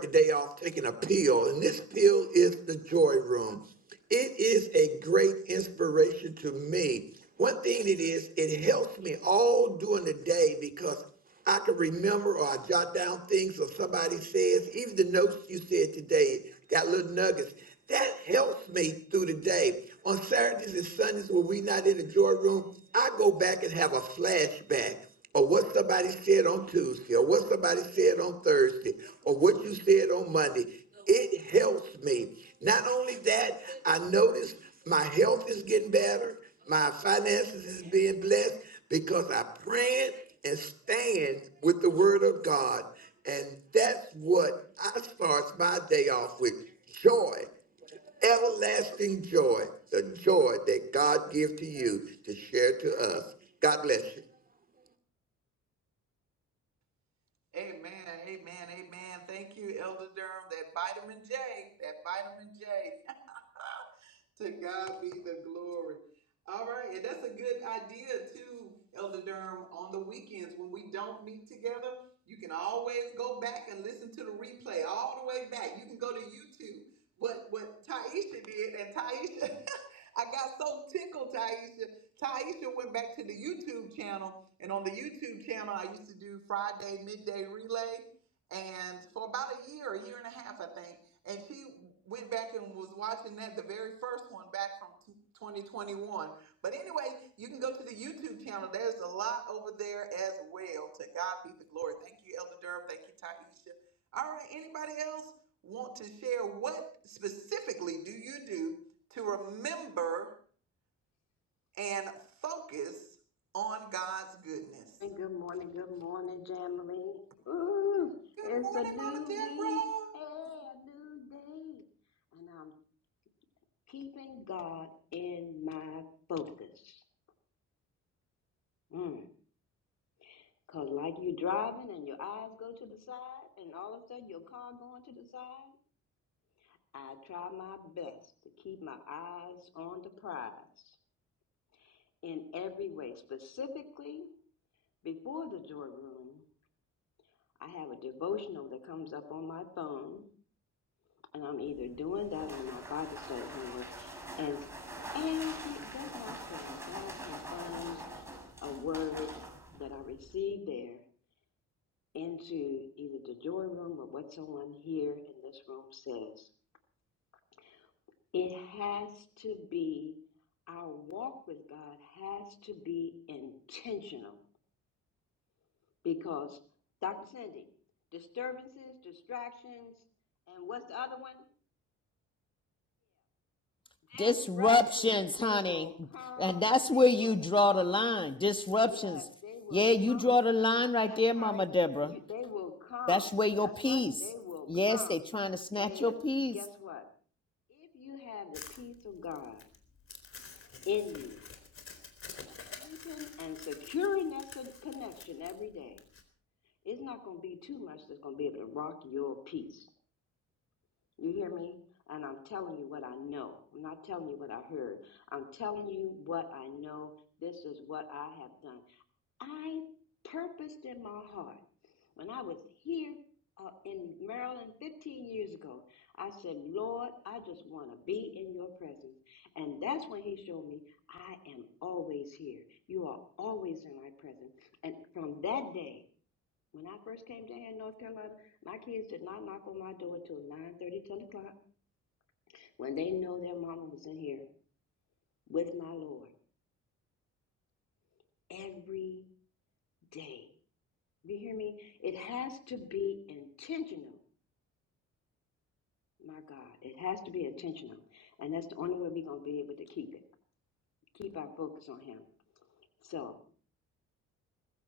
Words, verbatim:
day off taking a pill, and this pill is the Joy Room. It is a great inspiration to me. One thing it is, it helps me all during the day because I can remember or I jot down things or somebody says, even the notes you said today, got little nuggets. That helps me through the day. On Saturdays and Sundays when we're not in the Joy Room, I go back and have a flashback of what somebody said on Tuesday or what somebody said on Thursday or what you said on Monday. It helps me. Not only that, I notice my health is getting better. My finances is being blessed because I pray and stand with the word of God. And that's what I start my day off with. Joy, everlasting joy, the joy that God gives to you to share to us. God bless you. Amen, amen, amen. Thank you, Elder Durham. That vitamin J, that vitamin J. To God be the glory. All right, and that's a good idea too, Elder Durham. On the weekends when we don't meet together, you can always go back and listen to the replay all the way back. You can go to YouTube. What what Taisha did, and Taisha, I got so tickled, Taisha. Taisha went back to the YouTube channel, and on the YouTube channel, I used to do Friday midday relay, and for about a year, a year and a half, I think. And she went back and was watching that, the very first one back from twenty twenty-one. But anyway, you can go to the YouTube channel. There's a lot over there as well. To God be the glory. Thank you, Elder Durham. Thank you, Taisha. All right, anybody else want to share what specifically do you do to remember and focus on God's goodness? Good morning, good morning, Jamily. Ooh, good it's morning, a new day, a new day, and I'm keeping God in my focus. Mm. Because like you're driving and your eyes go to the side and all of a sudden your car going to the side, I try my best to keep my eyes on the prize in every way. Specifically, before the Joy Room, I have a devotional that comes up on my phone, and I'm either doing that or my Bible study homework, and and that's my friend, a word that I received there into either the Joy Room or what someone here in this room says. It has to be, our walk with God has to be intentional. Because, Doctor Cindy, disturbances, distractions, and what's the other one? Disruptions, honey. And that's where you draw the line. Disruptions. Yeah, you draw the line right there, Mama Deborah. They will come. That's where your peace. Yes, they're trying to snatch your peace. Guess what? If you have the peace of God in you, and securing that connection every day, it's not going to be too much that's going to be able to rock your peace. You hear me? And I'm telling you what I know. I'm not telling you what I heard. I'm telling you what I know. This is what I have done. I purposed in my heart, when I was here uh, in Maryland fifteen years ago, I said, Lord, I just want to be in your presence. And that's when he showed me, I am always here. You are always in my presence. And from that day, when I first came down here in North Carolina, my kids did not knock on my door until nine thirty, ten o'clock. When they know their mama was in here with my Lord. Every day. You hear me? It has to be intentional. My God, it has to be intentional. And that's the only way we're going to be able to keep it. Keep our focus on him. So,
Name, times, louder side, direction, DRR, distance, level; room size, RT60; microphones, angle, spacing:
voice 1, 0.0-3.6 4.1-7.0 7.4-11.0 11.5-16.4 16.7-19.8 20.0-22.7 22.9-25.0 25.3-30.7 30.9-36.3 36.7-46.5 46.9-47.5 47.9-53.3 53.6-54.2, right 4 dB, 30° right, 10 dB, 2.3 m, -27 dB
voice 2, 57.5-66.1 66.5-76.8 77.2-88.1 88.5-91.0 91.2-94.9 95.4-103.8 104.1-105.3 105.6-108.8 109.1-110.4 111.7-113.1 113.5-114.9 118.4-120.2, right 8 dB, 65° right, 9 dB, 3.9 m, -38 dB
voice 3, 115.0-118.1 118.4-119.8 120.1-121.8 122.3-122.7 123.9-126.0 126.3-127.0 128.9-129.3 130.2-135.8 136.7-138.2 138.6-140.9 141.8-144.3 145.0-146.4 147.6-150.2 151.3-154.7 155.1-158.0 158.6-159.3 159.7-161.0 162.1-166.5 167.6-167.9 168.3-170.1 170.7-174.3 176.0-176.6 177.0-177.6 178.1-179.9 180.5-181.4 184.1-188.1 188.9-190.4 191.1-191.6 192.0-193.3 193.6-195.2 195.7-196.2 196.5-197.0 197.7-199.6 200.9-201.4 202.8-206.0 206.8-209.9 211.2-211.8 212.1-217.1 217.4-219.0 219.4-219.8 220.2-221.6 222.2-222.6 222.8-223.2 223.6-236.0 236.7-241.5 242.5-244.5 245.5-246.3 248.5-249.2 250.1-250.5 251.2-254.2 256.2-260.2 261.1-262.3 263.0-263.5, left 7 dB, 60° left, 7 dB, 2.8 m, -40 dB
sound 1, 151.7-160.4, right 1 dB, 10° right, 7.2 m, -45 dB
voice 4, 184.2-185.9 186.4-189.2 189.7-192.1 193.1-194.1 194.7-196.5, left 2 dB, 15° left, 9 dB, 1.4 m, -28 dB
Crumpling crinkling, 198.5-206.2, left 5 dB, 45° left, 4.2 m, -49 dB
21.0 x 15.5 x 4.3 m, 0.42 s
cardioid pair, 90°, 30 cm